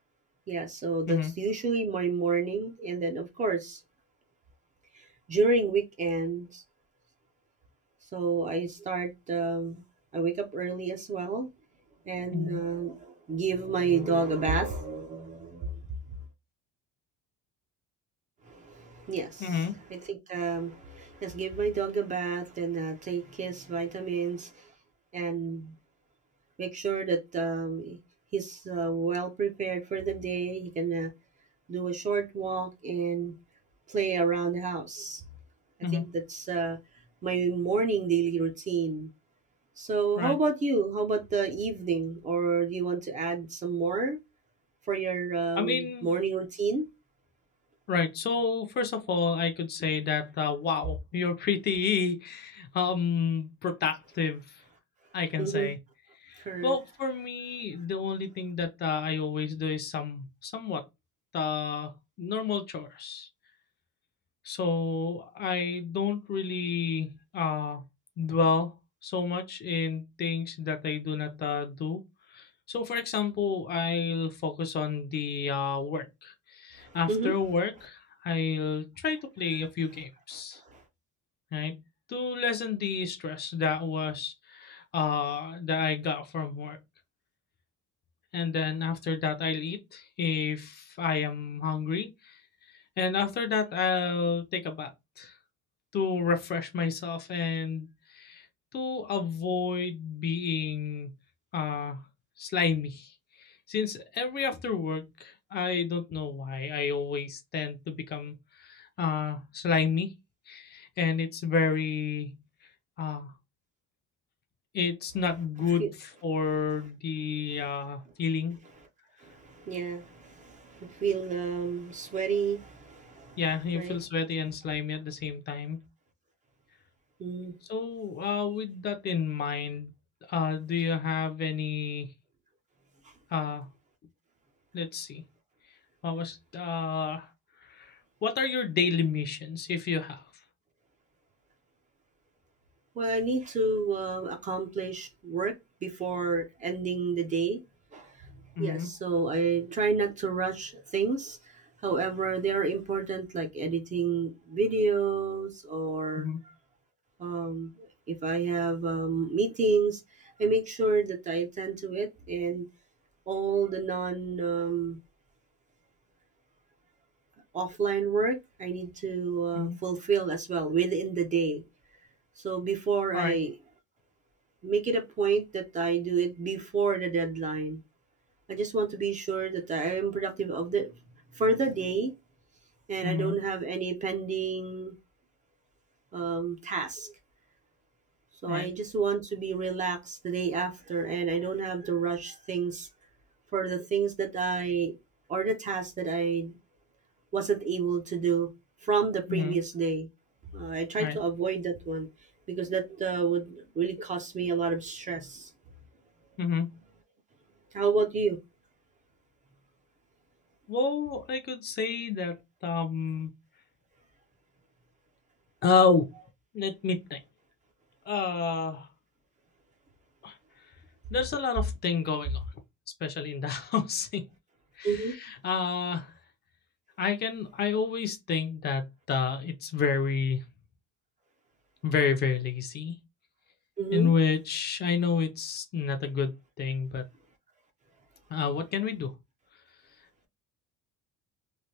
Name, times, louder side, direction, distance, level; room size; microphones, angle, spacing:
voice 1, 0.5-3.8 4.9-6.6 8.1-9.8 10.1-11.5 12.1-15.7 18.5-19.6 19.9-24.7 25.1-25.7 26.6-28.0 28.3-31.1 31.7-33.3 33.9-35.2 35.9-36.8 37.2-39.1 39.8-44.2 44.9-46.9 49.2-49.3 55.4-55.7 56.4-56.8 76.8-77.3 80.7-80.8 115.8-115.9 119.2-123.4 123.7-124.0 127.2-127.5 143.0-145.5 145.8-147.6 147.9-148.3 148.6-156.2 157.2-162.6 163.3-165.0 167.5-171.6 172.4-173.5 174.6-177.8 178.5-180.9 181.4-182.1 182.9-184.9 186.1-187.1 188.4-192.9 193.5-194.9 195.3-196.6 197.3-198.5 198.8-200.1 200.5-202.1 202.5-205.5 207.7-208.4 224.8-225.2 233.8-234.1, right 4 dB, 25° right, 0.4 m, -29 dB
voice 2, 12.3-12.6 19.4-19.7 35.8-36.0 40.2-40.4 45.6-46.1 47.9-54.6 55.1-55.8 56.2-60.8 61.3-63.3 64.4-67.8 68.2-68.7 69.0-72.0 72.3-80.6 81.5-81.8 82.1-86.8 88.3-92.4 92.7-95.4 95.9-98.5 98.7-101.1 101.5-102.0 102.4-110.1 110.5-112.4 113.0-113.3 114.7-118.6 123.4-125.8 127.7-129.9 130.3-132.1 133.3-133.7 134.7-135.2 136.0-137.3 137.6-140.2 148.6-148.9 156.1-156.4 169.5-169.8 173.1-173.4 183.0-183.4 188.5-188.7 199.3-199.6 201.0-201.2 206.4-206.7 210.7-212.3 212.6-213.3 215.6-216.0 216.5-217.2 218.1-218.9 220.2-220.4 221.1-222.4 223.0-224.2 224.8-226.1 227.0-230.4 231.8-233.0 233.9-237.0 238.3-239.1, left 5 dB, 35° left, 0.5 m, -30 dB
3.2 x 2.5 x 2.7 m
cardioid pair, 170°, 30 cm